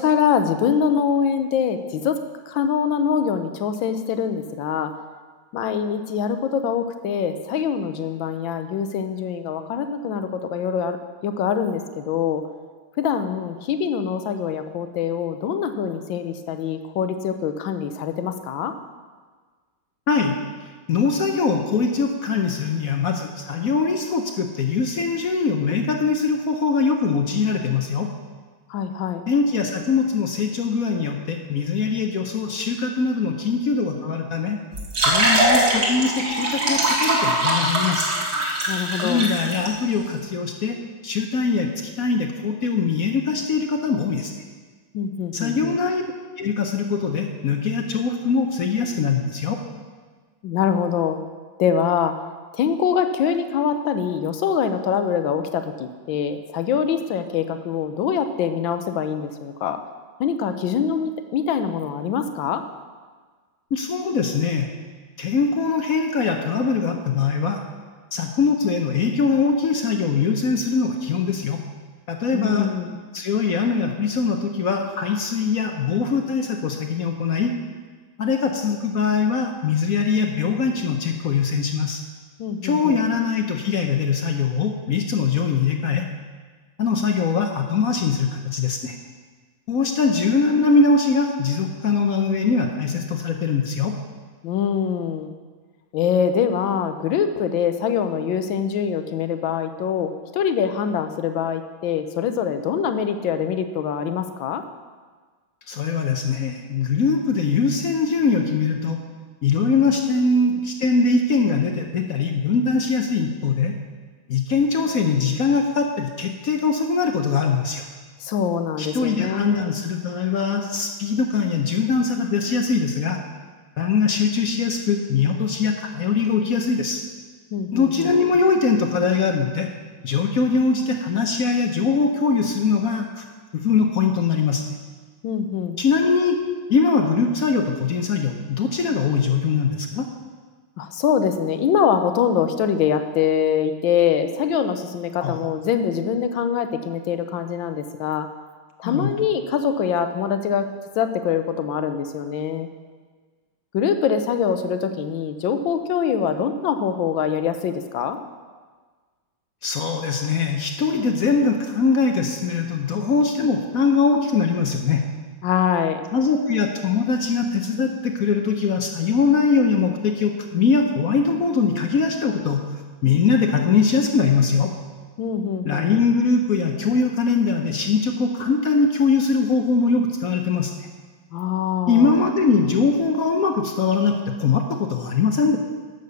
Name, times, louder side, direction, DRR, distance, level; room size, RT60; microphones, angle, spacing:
voice 1, 0.0-2.2 2.5-4.9 5.5-12.4 13.0-18.7 28.7-29.2 33.3-33.4 36.3-36.4 38.7-39.3 41.7-41.8 44.9-45.8 50.4-51.3 51.6-52.1 52.5-59.8 60.2-62.6 72.3-73.0 82.4-83.0 94.4-95.3 95.9-104.6 110.0-110.2 111.1-111.3 118.2-119.7 127.5-128.1 131.0-131.1 135.2-135.8 136.4-136.6 140.8-148.3 148.8-150.7 151.0-152.7 153.7-158.2 164.2-164.4 165.4-166.0 175.2-176.0 179.3-179.5 181.3-182.1, left 7 dB, 75° left, 9 dB, 1.5 m, -24 dB
voice 2, 20.1-20.4 20.9-28.1 29.3-34.6 35.1-38.1 39.0-40.8 41.0-44.3 45.3-46.0 46.4-49.6 63.7-64.7 65.2-67.6 68.1-71.6 72.1-72.7 73.1-77.5 78.2-82.0 82.6-86.1 86.8-89.0 89.7-93.9 105.7-109.0 109.4-113.7 114.3-117.8 118.8-123.2 123.8-127.0 127.7-129.7 130.0-133.2 133.5-134.6 135.8-136.4 136.7-140.1 145.2-145.4 148.8-149.1 159.6-165.0 166.1-172.7 173.0-174.7 175.6-180.7 181.9-185.6, left 5 dB, 60° left, 4 dB, 1.0 m, -21 dB
sound 1, 34.7-39.7, right 1 dB, 55° right, 2.3 m, -21 dB
10.5 x 6.7 x 6.7 m, 1.5 s
omnidirectional pair, 2.2 m